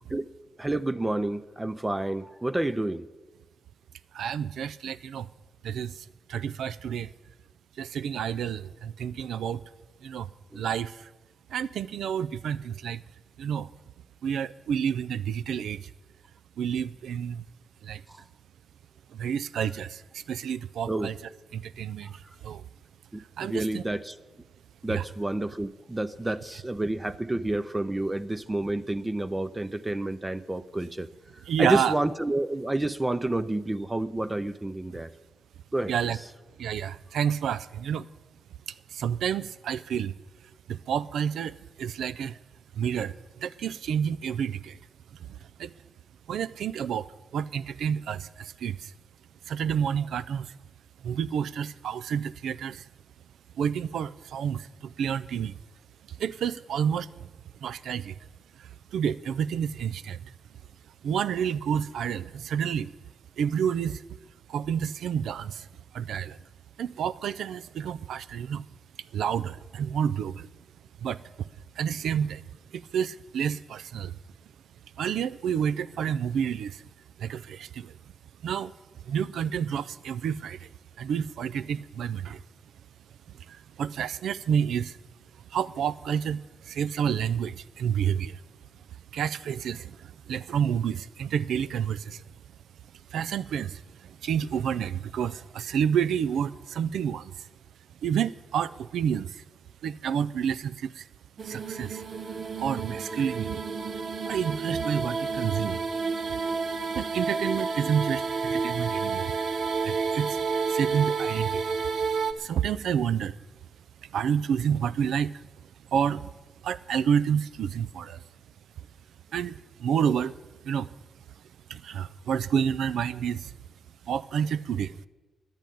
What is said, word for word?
Hello, good morning. I'm fine. What are you doing? I am just like, you know, this is thirty-first today, just sitting idle and thinking about, you know, life and thinking about different things like, you know, we are we live in the digital age. We live in like various cultures, especially the pop Oh, culture, entertainment. So I'm just really, thinking, that's yeah, that's wonderful. That's that's uh, very happy to hear from you at this moment thinking about entertainment and pop culture. I just yeah, want to know, I just want to know deeply how what are you thinking there? Go ahead, yeah, like please. yeah, yeah. Thanks for asking. You know, sometimes I feel the pop culture is like a mirror that keeps changing every decade. Like when I think about what entertained us as kids, Saturday morning cartoons, movie posters outside the theaters, waiting for songs to play on T V, it feels almost nostalgic. Today, everything is instant. One reel goes viral, and suddenly everyone is copying the same dance or dialogue. And pop culture has become faster, you know, louder and more global. But at the same time, it feels less personal. Earlier, we waited for a movie release like a festival. Now, new content drops every Friday, and we forget it by Monday. What fascinates me is how pop culture shapes our language and behavior. Catchphrases like from movies enter daily conversation. Fashion trends change overnight because a celebrity wore something once. Even our opinions, like about relationships, success, or masculinity, are influenced by what we consume. But entertainment isn't just entertainment anymore. Like it's shaping the identity. Sometimes I wonder, are we choosing what we like, or are algorithms choosing for us? And moreover, you know, what's going in my mind is pop culture today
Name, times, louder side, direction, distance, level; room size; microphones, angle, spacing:
voice 1, 0.6-3.1 10.5-10.6 18.1-18.2 20.9-21.1 23.1-24.2 24.8-31.1 31.6-35.1 35.7-35.9, right 1 dB, 15° right, 0.5 m, -29 dB
voice 2, 4.1-5.3 5.6-7.1 7.8-9.6 10.0-10.3 10.5-11.1 11.5-13.0 13.4-13.7 14.2-15.9 16.6-17.4 17.8-18.0 19.1-21.1 21.5-22.6 23.4-23.8 24.9-25.0 31.5-31.9 35.9-36.2 36.6-38.1 38.9-40.1 40.7-42.4 42.7-44.8 45.1-45.7 46.3-48.9 49.5-50.5 51.0-52.9 53.6-55.5 56.1-57.3 57.6-58.2 58.6-60.3 61.0-62.9 63.4-64.0 64.5-65.7 65.9-66.4 66.8-68.6 69.1-70.5 71.0-71.5 71.8-72.4 72.7-74.2 75.0-76.9 77.2-78.0 78.4-78.7 79.1-80.7 81.0-82.4 83.3-85.0 85.5-88.4 89.1-92.2 93.1-97.5 98.0-99.4 99.8-101.1 101.4-102.0 102.6-103.6 104.2-105.8 106.9-109.4 109.8-110.4 110.7-111.8 112.4-113.4 114.0-115.5 115.9-116.3 116.6-118.2 119.3-120.4 120.6-120.9 121.7-123.5 124.0-125.0, right 8 dB, 85° right, 0.4 m, -29 dB
sound 1, 101.4-112.3, right 5 dB, 50° right, 0.8 m, -30 dB
10.5 x 10.0 x 9.2 m
cardioid pair, 100°, 0 cm